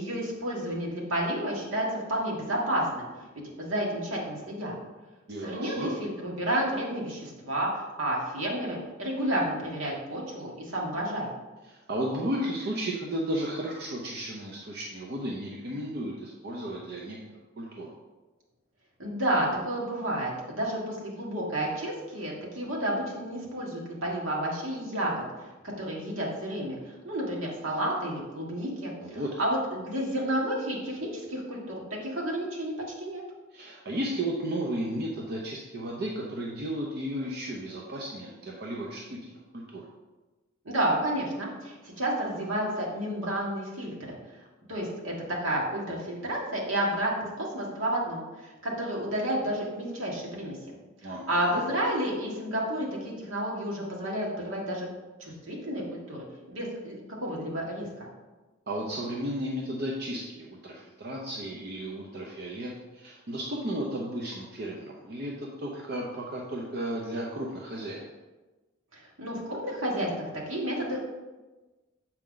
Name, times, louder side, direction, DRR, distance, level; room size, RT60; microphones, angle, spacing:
voice 1, 0.0-3.1 3.6-4.8 5.4-11.3 19.0-25.1 25.8-26.8 27.0-33.2 40.6-44.1 44.7-45.1 45.4-50.6 51.0-54.9 55.2-57.9 68.9-71.0, right 1 dB, 80° right, -3 dB, 1.7 m, -31 dB
voice 2, 5.3-5.9 11.6-17.2 17.6-17.9 29.0-29.3 33.5-39.8 51.0-51.6 58.7-68.0, right 1 dB, 50° right, -2 dB, 0.7 m, -34 dB
7.4 x 4.5 x 3.8 m, 1.2 s
head